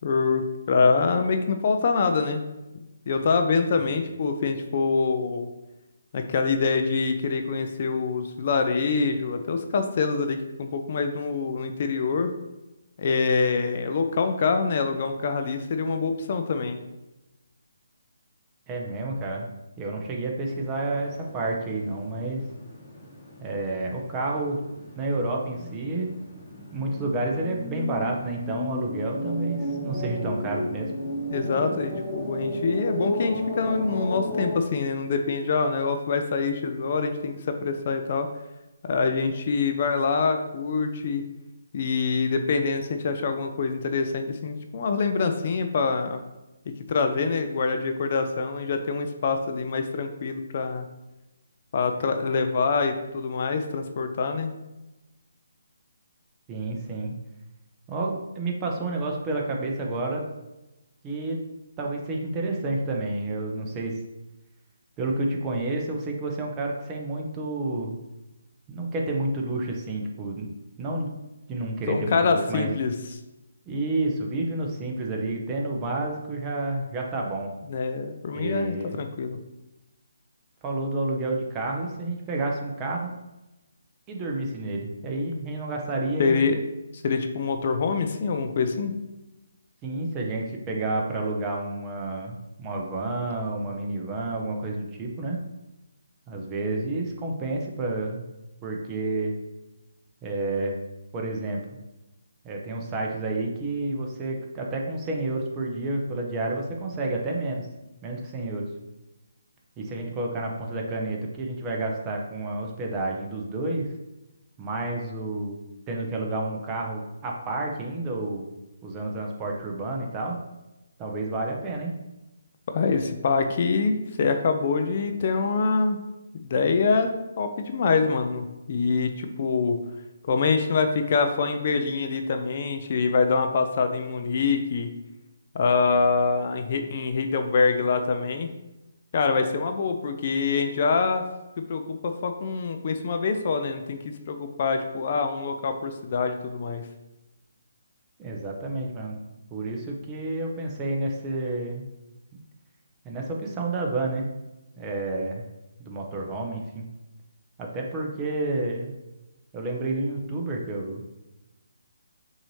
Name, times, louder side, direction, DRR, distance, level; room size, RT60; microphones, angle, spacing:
voice 1, 0.0-2.4 3.1-5.5 6.1-12.3 13.0-16.8 31.3-38.3 38.8-41.2 41.7-46.2 46.9-50.9 51.7-54.5 71.9-72.9 77.7-79.4 86.2-86.6 87.0-88.9 122.7-126.0 126.4-127.1 127.4-129.8 130.3-134.9 135.5-138.5 139.1-141.2 141.6-146.9, left 4 dB, 45° left, 6 dB, 0.5 m, -25 dB
voice 2, 18.7-19.5 19.8-22.4 23.4-24.6 25.0-26.1 26.7-30.9 56.5-57.1 57.9-60.2 61.0-61.4 61.8-63.9 65.0-68.0 68.7-70.5 70.8-71.1 71.5-72.8 73.7-77.5 78.3-79.0 80.6-83.1 84.1-86.5 89.8-95.4 96.3-98.3 98.6-99.4 100.2-100.7 101.1-101.6 102.4-107.7 108.0-108.7 109.8-113.9 114.6-115.6 115.9-118.5 118.8-120.4 121.0-121.9 148.2-149.2 149.5-151.9 153.0-154.3 154.8-155.5 155.8-156.8 157.6-158.9 159.5-161.0, right 2 dB, 20° right, 0 dB, 0.8 m, -30 dB
sound 1, 20.5-34.6, equal, 25° left, 1.0 m, -34 dB
6.1 x 2.7 x 3.2 m, 0.98 s
figure-of-eight pair, 150°, 0 cm